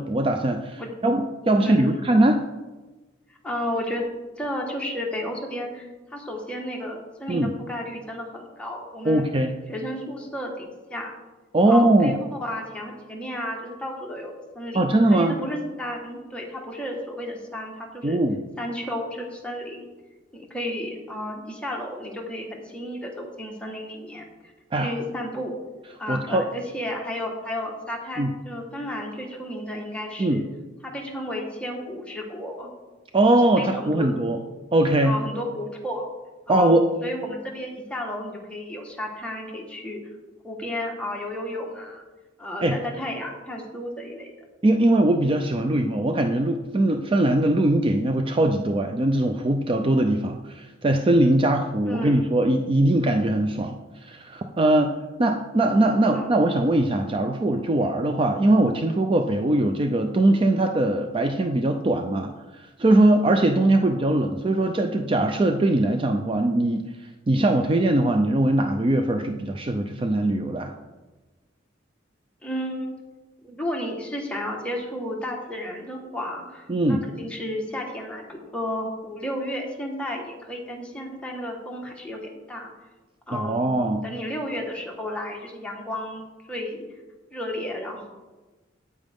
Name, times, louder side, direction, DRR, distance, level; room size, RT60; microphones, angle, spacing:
voice 1, 0.0-2.4 7.3-7.5 9.1-9.6 11.5-12.1 14.7-15.4 18.0-18.4 24.7-24.9 26.1-26.5 28.2-28.3 30.2-30.5 33.1-34.4 34.7-35.1 36.5-36.8 42.6-42.8 44.6-62.3 62.6-66.8 67.3-70.7 76.7-77.0 83.3-84.1, right 1 dB, 30° right, 5 dB, 0.4 m, -21 dB
voice 2, 1.6-2.0 3.4-4.0 4.3-9.2 9.7-11.1 11.6-18.2 18.6-19.9 20.3-24.2 24.8-25.5 26.0-30.4 30.8-32.7 33.6-34.1 35.0-36.0 36.5-40.0 40.4-42.0 42.4-44.3 51.9-52.2 56.1-56.3 72.4-72.9 73.4-82.7 83.3-83.6 84.0-86.8 87.3-88.1, left 1 dB, 5° left, -1 dB, 1.4 m, -33 dB
9.0 x 8.4 x 3.6 m, 1.2 s
head